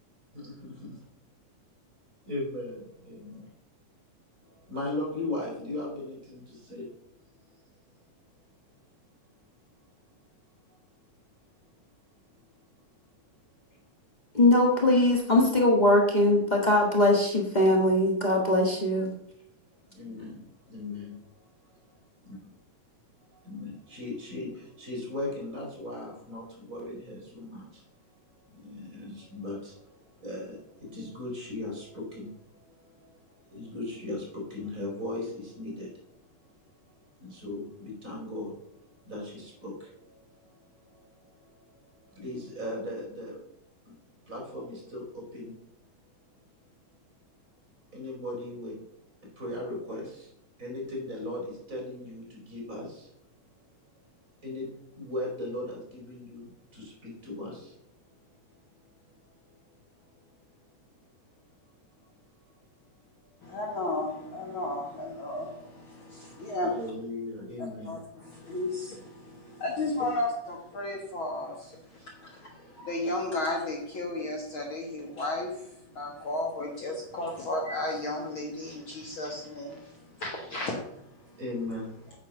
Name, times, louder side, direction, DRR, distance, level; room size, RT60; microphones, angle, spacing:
voice 1, 0.3-1.0 2.2-3.5 4.4-6.9 19.9-21.8 22.2-22.5 23.2-27.8 28.5-33.1 33.4-35.9 37.2-38.7 39.0-40.6 40.9-43.4 43.8-44.0 44.3-45.5 47.9-48.8 49.4-50.3 50.6-53.1 54.4-54.7 55.0-57.8 66.6-68.0 81.4-82.1, left 2 dB, 25° right, -2 dB, 4.1 m, -38 dB
voice 2, 14.3-19.1, left 1 dB, 75° left, 0 dB, 0.4 m, -21 dB
voice 3, 63.4-66.8 67.6-81.4, left 2 dB, 50° left, 0 dB, 1.9 m, -34 dB
9.2 x 5.8 x 6.4 m, 0.78 s
omnidirectional pair, 3.5 m